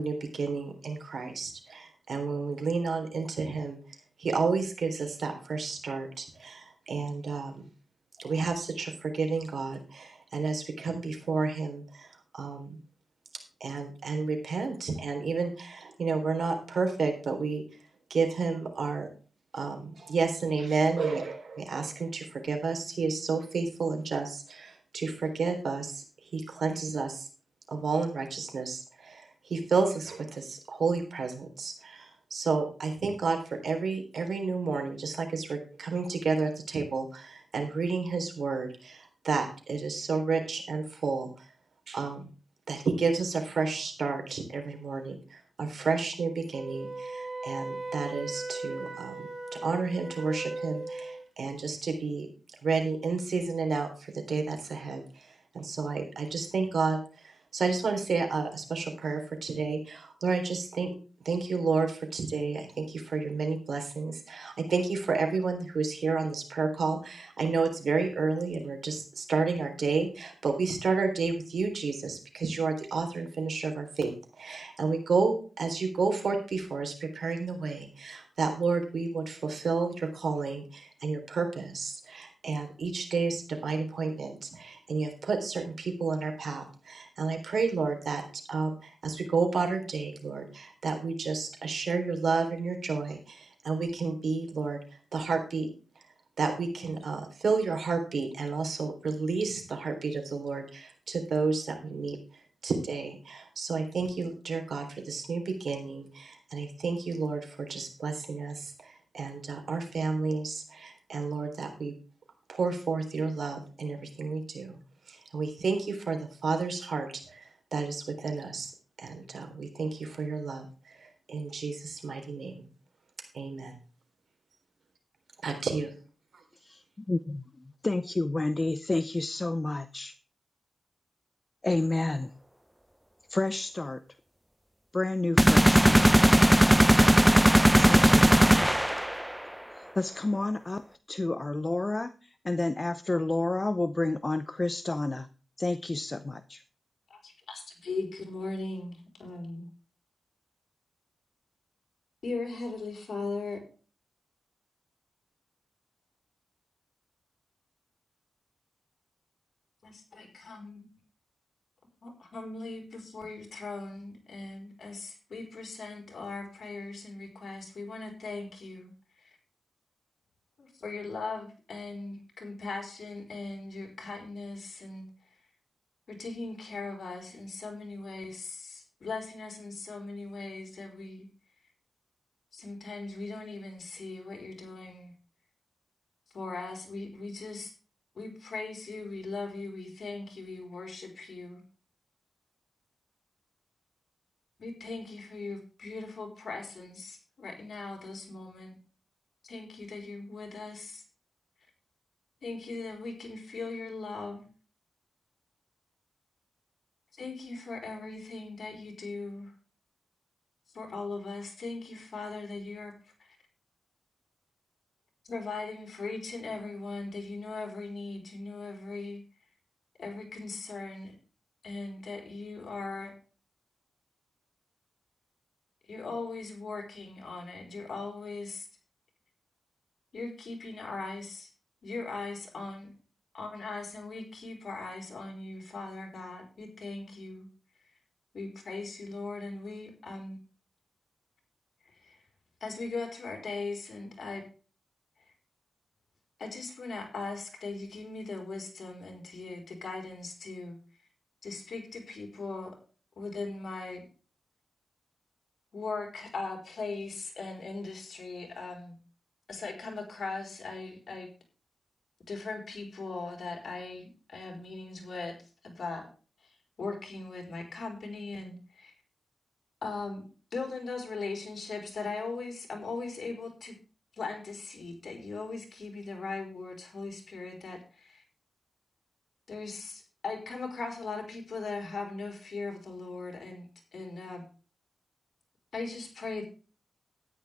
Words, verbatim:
new beginning in Christ. And when we lean on into Him, He always gives us that first start. And um, we have such a forgiving God. And as we come before Him um, and and repent, and even, you know, we're not perfect, but we give Him our um, yes and amen. We, we ask Him to forgive us. He is so faithful and just to forgive us. He cleanses us of all unrighteousness. He fills us with His holy presence. So I thank God for every every new morning, just like as we're coming together at the table and reading His Word, that it is so rich and full, um, that He gives us a fresh start every morning, a fresh new beginning, and that is to um, to honor Him, to worship Him, and just to be ready in season and out for the day that's ahead. And so I, I just thank God. So I just want to say a, a special prayer for today. Lord, I just thank thank you, Lord, for today. I thank you for your many blessings. I thank you for everyone who is here on this prayer call. I know it's very early and we're just starting our day, but we start our day with you, Jesus, because you are the author and finisher of our faith. And we go, as you go forth before us, preparing the way, that, Lord, we would fulfill your calling and your purpose. And each day is a divine appointment, and you have put certain people in our path. And I pray, Lord, that um, as we go about our day, Lord, that we just uh, share your love and your joy, and we can be, Lord, the heartbeat, that we can uh, feel your heartbeat and also release the heartbeat of the Lord to those that we meet today. So I thank you, dear God, for this new beginning, and I thank you, Lord, for just blessing us and uh, our families, and Lord, that we pour forth your love in everything we do. And we thank you for the Father's heart that is within us. And uh, we thank you for your love. In Jesus' mighty name, amen. Back to you. Thank you, Wendy. Thank you so much. Amen. Fresh start. Brand new fresh. Let's come on up to our Laura. And then after Laura, we'll bring on Christana. Thank you so much. Thank you, Pastor B. Good morning. Um, dear Heavenly Father, as I come humbly before your throne, and as we present our prayers and requests, we want to thank you for your love and compassion and your kindness, and for taking care of us in so many ways, blessing us in so many ways that we sometimes we don't even see what you're doing for us. We we just we praise you, we love you, we thank you, we worship you. We thank you for your beautiful presence right now, this moment. Thank you that you're with us. Thank you that we can feel your love. Thank you for everything that you do for all of us. Thank you, Father, that you are providing for each and every one, that you know every need, you know every every concern, and that you are you're always working on it. You're always you're keeping our eyes, your eyes on on us, and we keep our eyes on you, Father God. We thank you. We praise you, Lord, and we um as we go through our days, and I I just want to ask that you give me the wisdom and the, the guidance to to speak to people within my work uh, place and industry. Um, as I come across I, I different people that I, I have meetings with about working with my company and um, building those relationships, that I always I'm always able to plant the seed, that you always give me the right words, Holy Spirit, that there's I come across a lot of people that have no fear of the Lord, and and uh, I just pray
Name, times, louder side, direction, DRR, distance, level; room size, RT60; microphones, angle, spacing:
voice 1, 0.0-3.8 4.2-7.7 8.2-12.8 13.6-17.6 18.1-19.1 19.5-26.0 26.3-27.3 27.7-41.5 41.9-42.2 42.7-49.1 49.6-52.3 52.6-61.0 61.2-88.2 88.5-94.8 95.1-95.7 96.4-102.2 102.6-111.9 112.5-114.8 115.1-117.4 117.7-118.7 119.0-122.7 123.3-123.8 125.4-125.9, right 4 dB, 80° right, 5 dB, 3.7 m, -31 dB
Wind instrument woodwind instrument, 46.5-51.2, right 3 dB, 40° right, 4.3 m, -38 dB
voice 2, 126.6-130.1 131.6-132.3 133.3-134.0 134.9-136.1 137.8-138.7 139.7-145.3 145.6-146.6, left 2 dB, 30° left, 12 dB, 0.6 m, -30 dB
sound 1, 135.4-139.3, equal, 5° right, 0.8 m, -19 dB
voice 3, 147.1-149.7 152.2-153.6 159.8-160.9 162.0-168.9 169.2-169.4 170.6-175.3 176.1-181.3 182.5-185.1 186.3-187.7 188.1-191.6 194.6-198.8 199.4-201.0 202.4-204.5 207.1-209.5 210.7-212.9 213.2-213.4 215.2-219.2 220.0-221.2 221.6-223.1 225.9-228.7 230.1-231.5 231.8-232.9 233.3-237.5 238.3-240.4 241.9-242.2 242.6-244.5 246.4-250.8 251.4-252.8 253.2-254.0 255.7-259.0 259.5-261.3 262.3-265.4 265.6-266.1 266.4-268.9 269.8-270.2 270.5-273.8 274.1-278.2 279.5-284.4 285.7-286.5, left 3 dB, 75° left, 2 dB, 4.4 m, -39 dB
13.0 x 10.5 x 3.5 m, 0.38 s
wide cardioid pair, 85°, 0 cm